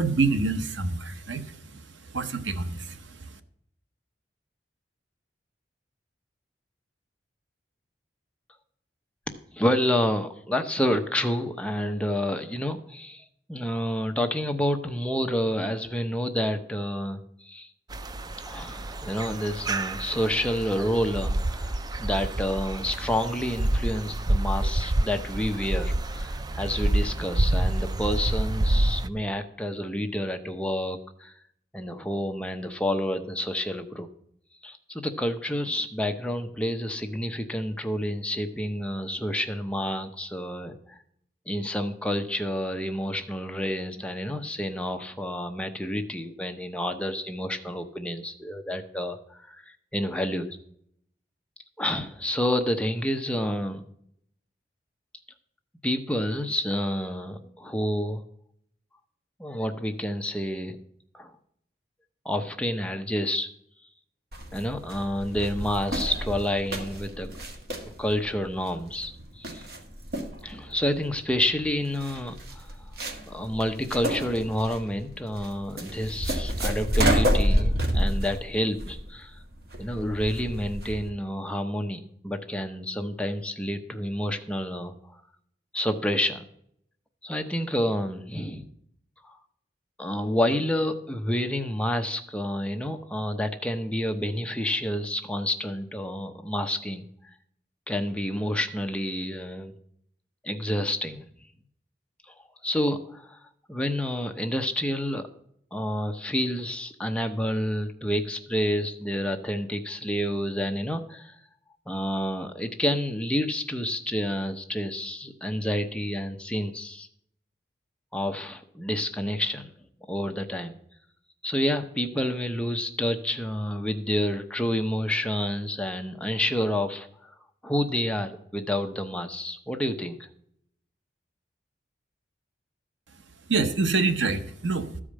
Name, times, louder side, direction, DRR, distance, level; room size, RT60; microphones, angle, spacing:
voice 1, 0.0-3.4 133.5-134.9, right 3 dB, 85° right, 10 dB, 1.0 m, -27 dB
voice 2, 9.3-17.7 18.4-31.3 31.7-34.1 34.6-41.0 41.5-50.6 51.8-53.8 55.8-58.2 59.4-60.8 61.1-61.3 62.2-63.5 64.5-67.3 68.0-69.7 70.4-72.7 73.3-79.4 79.8-85.2 85.7-86.5 87.2-88.7 89.2-89.4 90.0-97.1 97.9-99.7 100.4-101.3 102.6-103.4 103.7-105.3 105.7-111.4 111.9-117.1 118.1-119.7 120.1-120.8 121.4-127.3 127.6-130.2, left 1 dB, 5° left, 6 dB, 0.7 m, -29 dB
sound 1, 17.9-29.1, right 1 dB, 20° right, 0.4 m, -28 dB
sound 2, 64.3-81.1, equal, 55° right, 1.8 m, -29 dB
13.5 x 5.0 x 7.3 m, 0.69 s
head